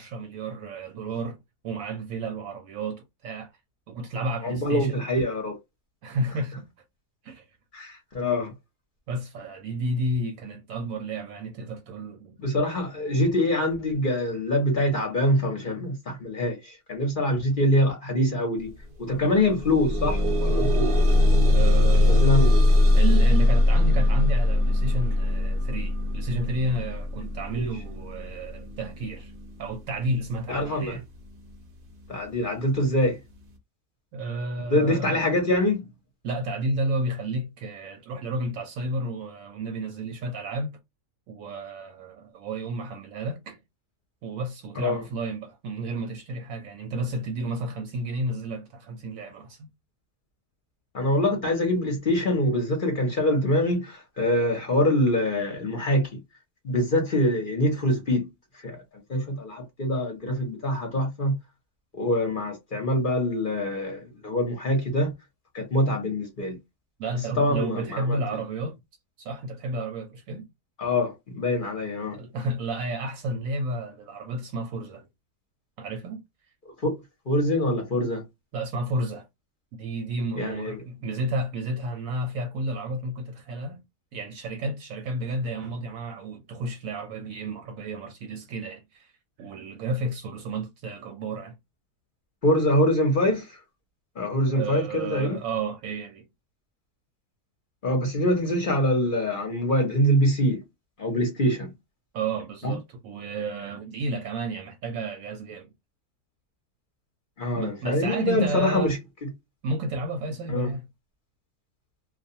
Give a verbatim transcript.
عشرة مليار دولار ومعاك فيلا وعربيات وبتاع، وكنت تلعبها على بلاي عقبالهم في ستيشن. الحقيقة يا رب. اه بس فدي دي دي كانت اكبر لعبه يعني تقدر تقول. بصراحة جي تي ايه عندي الج- اللاب بتاعي تعبان فمش ما استحملهاش. كان نفسي العب جي تي ايه اللي هي حديثة قوي دي، وكمان هي بفلوس صح ولا انتوا مش آه، نازلها من؟ ال- اللي كانت عندي كانت عندي على بلاي ستيشن آه، ثري. بلاي ستيشن ثري أنا كنت عامل له ماشي. آه، تهكير او التعديل، اسمها انت عارف تعديل انا يعني. تعديل عدلته ازاي؟ ض- ضفت عليه آه، حاجات يعني؟ لا، تعديل ده اللي هو بيخليك آه، تروح للراجل بتاع السايبر و- والنبي نزل لي شويه العاب و- وهو يقوم محملها لك وبس، وتلعب اه. اوف لاين بقى من غير ما تشتري حاجه يعني. انت بس بتديله مثلا خمسين جنيه ينزل لك بتاع خمسين لعبه مثلا. انا والله كنت عايز اجيب بلاي ستيشن، وبالذات اللي كان شاغل دماغي آه، حوار ال- المحاكي، بالذات في نيد فور سبيد. كان فيها شويه العاب كده الجرافيك بتاعها تحفه، ومع استعمال بقى ال- اللي هو المحاكي ده، كانت متعه بالنسبه لي. لا انت بس لو طبعا لو ما ما بتحب عملت يعني. العربيات، صح؟ انت بتحب العربيات مش كده؟ اه باين عليا اه. لا، هي احسن لعبه للعربيات اسمها فورزا، عارفها؟ فو- فورزن ولا فورزا؟ لا، اسمها فورزا. دي دي م- يعني م- ميزتها ميزتها انها فيها كل العربيات ممكن تتخيلها. يعني الشركات الشركات بجد هي ماضيه معاها عقود، تخش تلاقي عربيه بي ام، عربيه مرسيدس كده يعني. والجرافيكس والرسومات جباره يعني. فورزا هورزن خمسة. آه هورزن خمسة كده اه، تقريبا. آه، هي دي. اه بس دي ما تنزلش على ال- على الموبايل، بتنزل بي سي او بلاي ستيشن. اه صح؟ بالظبط، و- وتقيله كمان يعني، محتاجه جهاز جامد. اه ب- بس فدي عادي، ده انت بصراحة مشكلة. ممكن تلعبها في اي سايبر اه يعني.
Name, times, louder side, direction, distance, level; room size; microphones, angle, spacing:
voice 1, 0.0-1.4 1.6-3.5 3.9-4.9 6.0-6.7 7.2-7.5 9.1-12.4 21.5-22.4 22.9-29.3 29.6-31.0 34.1-35.2 36.2-40.8 41.3-43.6 44.2-49.7 67.0-68.8 69.2-70.4 72.1-75.1 75.8-76.2 78.5-79.3 79.7-83.8 84.1-89.1 89.4-91.5 94.5-96.3 102.1-105.7 107.6-108.9 109.6-110.8, right 2 dB, 70° right, 0.9 m, -31 dB
voice 2, 4.4-5.6 7.7-8.5 12.4-18.7 19.0-21.0 22.1-22.6 27.5-27.7 30.5-31.0 32.1-33.2 34.7-35.9 44.8-45.0 50.9-56.2 56.6-58.3 58.6-58.8 59.1-61.4 61.9-65.1 65.5-66.6 67.4-68.2 70.8-72.2 76.8-77.0 77.3-78.2 80.4-80.8 92.4-93.6 94.2-95.4 97.8-100.6 101.0-101.7 102.6-102.8 107.4-109.0 110.5-110.7, left 1 dB, 45° left, 0.7 m, -24 dB
sound 1, 18.6-18.8 19.1-30.1 30.9-31.0 31.5-31.6, left 1 dB, 55° right, 0.6 m, -21 dB
2.4 x 2.2 x 2.7 m
omnidirectional pair, 1.6 m